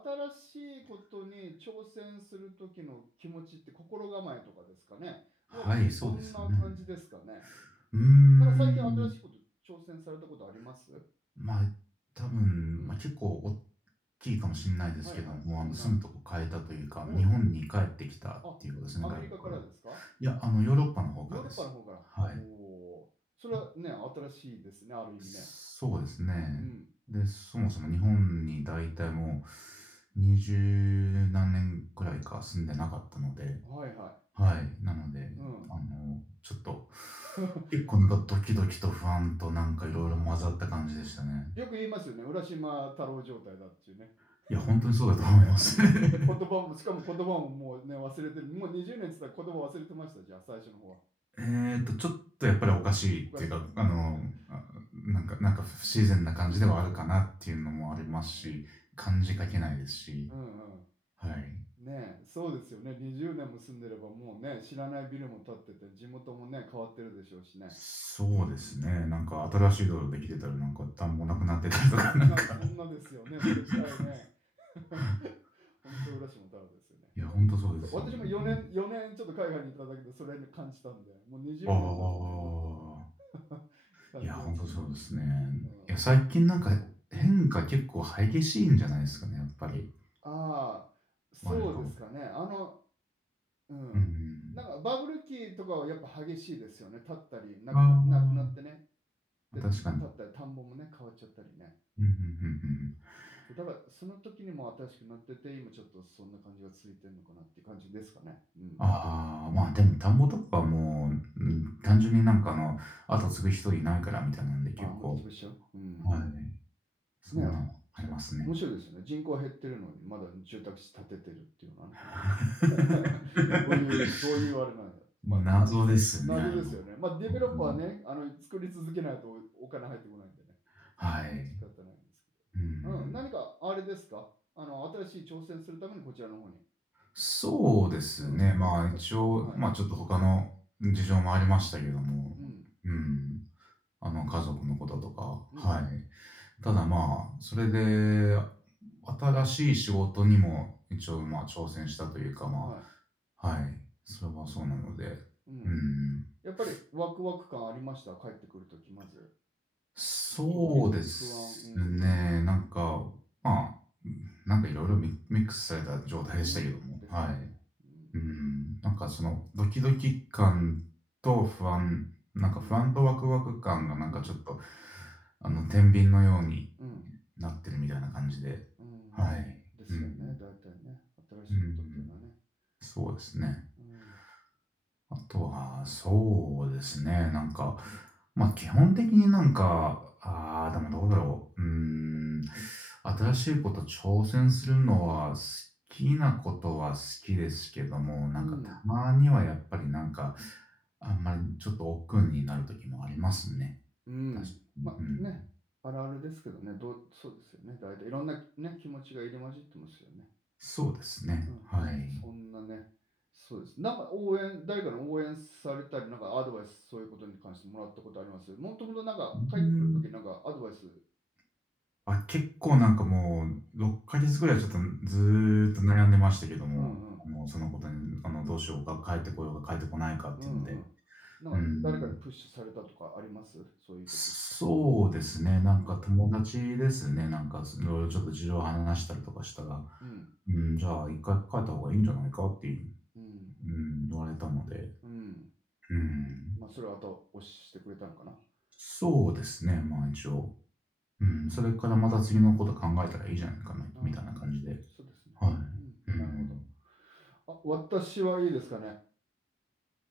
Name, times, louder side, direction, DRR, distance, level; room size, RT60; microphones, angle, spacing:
voice 1, 0.0-5.2 5.5-7.4 8.4-9.3 9.6-11.0 12.8-13.0 15.0-15.9 17.0-17.2 18.4-18.5 19.0-20.0 21.3-22.0 22.3-23.0 23.4-25.5 26.5-26.8 33.6-34.1 35.4-35.7 37.2-37.8 39.9-40.3 41.6-44.1 44.4-44.7 45.2-45.8 46.3-51.0 53.3-53.9 56.5-56.8 58.0-58.5 60.3-60.8 61.8-67.7 72.1-73.4 73.8-74.2 74.6-76.8 77.3-77.4 77.8-82.7 83.2-83.3 83.7-84.8 85.6-85.9 87.1-87.3 90.2-90.8 91.3-92.8 93.7-94.1 94.5-98.8 99.5-99.6 100.0-101.7 103.5-108.8 114.8-116.1 117.3-117.6 118.4-121.9 122.7-123.4 123.7-125.7 126.2-130.4 131.8-132.0 132.8-134.2 134.6-136.6 138.2-138.4 139.4-139.6 142.4-142.6 145.5-145.7 151.1-151.3 152.6-152.8 155.5-155.7 156.4-159.3 160.5-160.6 161.2-161.9 166.4-167.1 167.4-167.5 167.8-168.1 172.6-172.8 174.1-174.3 176.8-177.0 178.8-179.5 179.8-181.0 181.3-181.5 182.0-182.3 183.8-184.2 198.4-198.8 204.1-204.5 204.8-205.4 205.8-210.2 211.5-211.6 212.1-212.8 213.3-221.0 225.4-225.6 226.8-227.2 230.4-230.9 231.4-234.1 235.8-236.0 238.0-238.2 240.0-240.3 243.2-243.5 245.0-245.5 246.6-248.4 253.9-254.2 254.9-255.4 255.7-256.6 256.8-258.9, right 2 dB, 30° right, 2 dB, 0.4 m, -40 dB
voice 2, 5.5-6.7 7.4-7.7 7.9-9.1 11.4-11.7 12.2-13.5 14.2-16.0 16.3-17.9 18.2-19.5 19.9-21.6 22.1-22.4 25.3-26.6 27.1-33.6 34.4-36.2 36.4-37.4 37.9-41.5 44.5-46.3 51.4-52.1 52.4-54.6 55.0-60.3 61.2-61.5 67.7-72.5 73.4-74.0 74.9-75.1 75.9-76.2 77.2-78.5 81.7-83.0 84.2-85.6 85.9-89.8 91.4-91.9 93.9-94.6 97.7-98.5 99.5-100.0 102.0-103.5 108.8-115.2 116.0-116.5 117.2-117.6 118.0-118.5 121.9-122.9 123.4-124.5 125.2-126.7 127.5-127.7 130.8-131.6 132.5-133.2 137.1-140.4 140.8-142.5 142.8-143.4 144.0-148.4 148.8-152.7 153.4-153.7 154.1-155.2 155.6-156.2 160.0-163.1 163.4-163.7 164.0-167.5 168.1-170.8 171.2-172.0 172.3-176.6 177.4-178.6 179.1-179.5 179.9-180.3 181.5-182.1 182.8-183.6 184.0-184.4 185.1-188.1 188.4-195.6 195.9-200.6 201.0-203.7 204.8-205.3 210.6-212.2 219.3-220.0 222.1-226.9 227.2-230.8 231.1-232.1 234.1-240.1 240.5-242.8 243.6-244.9 245.9-246.6 248.8-250.5 251.2-254.8 255.4-255.7 256.1-256.6, equal, 5° right, -1 dB, 1.0 m, -29 dB
5.1 x 2.7 x 3.7 m, 0.39 s
head